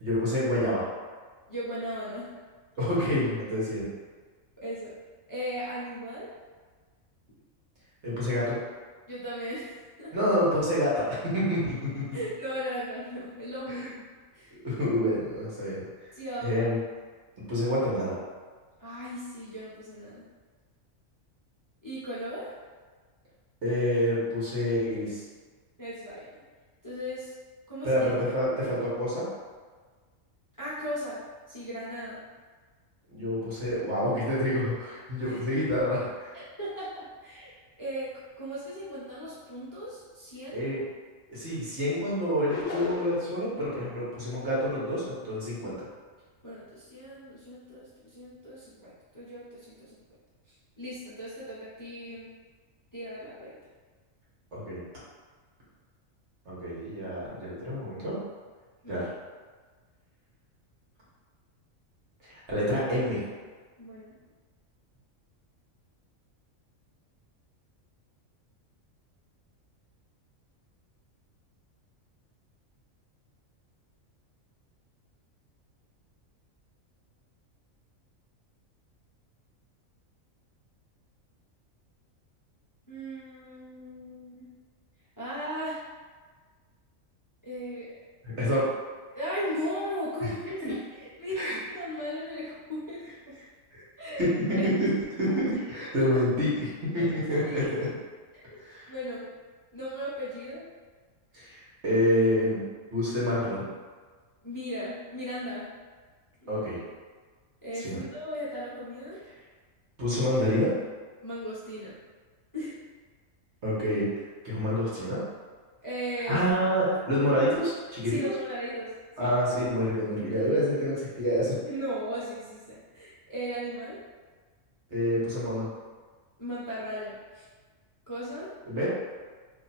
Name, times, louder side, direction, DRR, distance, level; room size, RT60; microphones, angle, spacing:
voice 1, 0.0-0.8 2.8-3.9 8.0-8.6 10.1-12.2 14.6-15.8 16.4-16.8 17.5-18.1 23.6-25.2 27.8-29.2 33.1-36.3 40.5-40.8 41.3-45.8 54.5-54.8 56.5-58.2 58.9-59.1 62.5-63.2 88.2-88.7 90.2-90.3 90.6-90.7 91.4-91.5 93.7-93.8 94.2-94.9 95.2-97.8 98.6-98.9 101.3-101.6 101.8-102.6 102.9-103.7 106.5-106.8 107.8-108.0 110.0-110.8 113.6-114.1 114.4-115.2 116.3-118.3 119.2-121.6 124.9-125.7 128.7-128.9, equal, 60° right, -8 dB, 1.4 m, -27 dB
voice 2, 1.5-2.3 4.6-4.9 5.3-6.3 9.1-10.1 12.1-13.9 14.3-14.5 16.1-16.7 18.8-20.2 21.8-22.5 25.8-26.4 26.8-27.3 27.7-28.1 30.6-31.2 31.5-32.2 35.2-35.4 36.3-40.6 46.4-50.0 50.8-52.3 52.9-53.6 58.8-59.0 63.8-64.1 82.9-84.5 85.2-85.8 87.4-87.9 89.1-90.6 90.9-93.3 94.0-94.7 96.1-96.2 96.9-97.1 97.4-97.8 98.3-98.6 98.9-99.3 99.7-100.6 104.4-105.7 106.4-106.7 107.6-109.2 111.2-111.9 112.5-112.8 115.8-116.4 118.1-118.9 119.2-119.4 121.7-124.0 126.4-127.5 128.1-128.5, equal, 20° left, -10 dB, 0.7 m, -37 dB
sound 1, 42.5-43.4, left 4 dB, 65° left, 0.8 m, -34 dB
2.7 x 2.6 x 4.1 m, 1.4 s
omnidirectional pair, 1.4 m